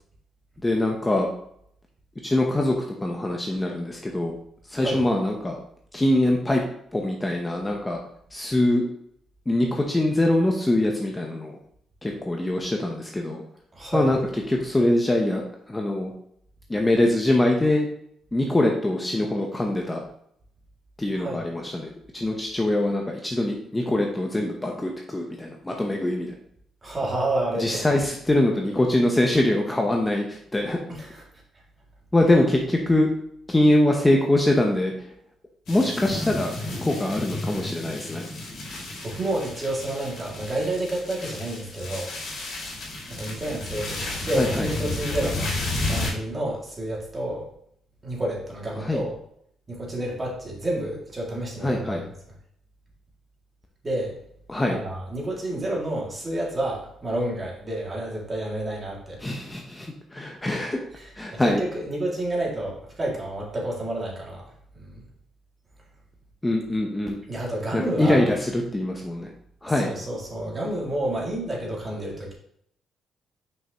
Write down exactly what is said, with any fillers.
で、なんか、うちの家族とかの話になるんですけど、最初はい。まあなんか禁煙パイポみたいな、なんか吸う、ニコチンゼロの吸うやつみたいなのを結構利用してたんですけど、まあはい。なんか結局それじゃや、あの、やめれずじまいでニコレットを死ぬほど噛んでたっていうのがありはい。ましたね。うちの父親はなんか一度にニコレットを全部バクって食うみたいな、まとめ食いみたいな。はは、あ実際れ。吸ってるのとニコチンの摂取量変わんないって。まあでも結局禁煙は成功してたんで、もしかしたら効果あるのかもしれないですね。僕も一応そのなんか、まあ外来で買ったわけじゃないんですけど、なんか似たような製品で、はいはい。ニコチンゼロのの吸うやつと、ニコレットのガムはい。と、ニコチネルパッチ、全部一応試してみたことあはいはい。るんですよね。で、はい。あーニコチンゼロの吸うやつは、まあ、論外で、あれは絶対やめれないなって。はい。結局、ニコチンがないと不快感は全く収まらないから。うんうんうん。いや、あとガなんかイライラムは、するって言いますもんね。はそうい。そうそう、ガムもまあいいんだけど、噛んでるとき。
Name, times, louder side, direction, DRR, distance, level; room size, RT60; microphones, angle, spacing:
voice 1, 0.6-1.3 2.2-4.4 4.7-5.6 5.9-6.6 6.9-8.0 8.3-8.9 9.5-11.6 12.0-13.4 13.9-14.2 14.5-15.4 15.7-16.1 16.7-17.9 18.3-20.0 21.0-26.4 27.6-30.8 32.1-33.1 33.5-35.1 35.7-38.3 44.3-44.7 48.8-49.0 51.6-52.0 54.5-54.8 59.2-60.9 61.2-61.6 66.4-67.2 67.7-69.3 69.6-69.9, left 1 dB, 15° left, 1 dB, 0.8 m, -23 dB
voice 2, 13.7-14.1 21.1-21.4 26.8-27.9 30.9-31.2 38.6-38.8 39.0-42.1 43.1-47.5 48.0-49.1 49.7-52.1 53.8-54.1 54.7-59.2 60.9-65.0 67.3-68.3 69.7-72.3, right 1 dB, 30° right, -3 dB, 2.4 m, -30 dB
sound 1, 35.7-46.1, left 2 dB, 65° left, 2.4 m, -32 dB
5.7 x 5.6 x 3.0 m, 0.68 s
cardioid pair, 90°, 0 cm